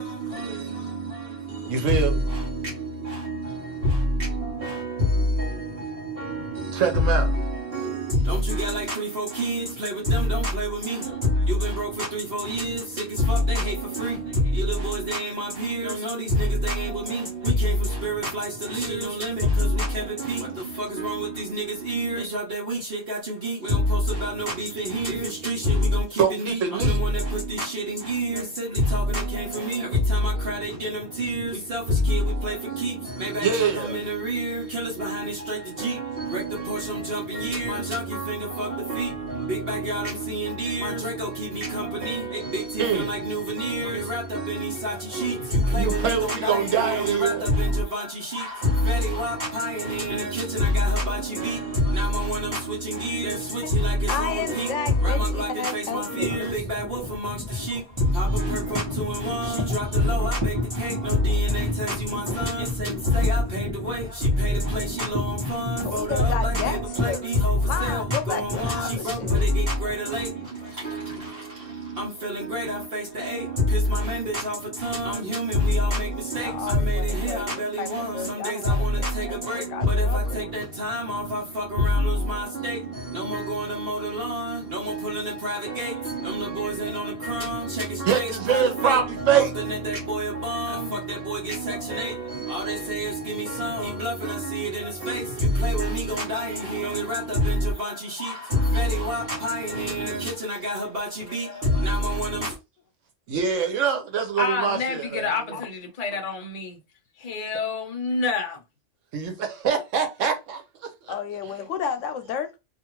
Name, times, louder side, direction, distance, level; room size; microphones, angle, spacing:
voice 1, 0.0-102.6, equal, 55° right, 1.1 m, -27 dB
voice 2, 1.6-2.2 6.7-7.3 26.2-27.0 33.4-34.0 42.8-43.1 45.7-47.4 88.1-89.5 103.3-105.6 109.1-111.1 111.5-111.6, right 7 dB, 85° right, 1.1 m, -24 dB
voice 3, 54.1-56.4 65.8-67.2 67.7-69.4 76.4-79.1 79.5-80.5 105.5-105.6 106.1-106.2 111.1-112.5, left 7 dB, 80° left, 0.9 m, -32 dB
sound 1, 56.2-70.3, left 2 dB, 20° right, 1.0 m, -31 dB
voice 4, 104.4-106.8 107.2-108.6, left 4 dB, 40° left, 0.7 m, -28 dB
2.5 x 2.5 x 2.9 m
omnidirectional pair, 1.3 m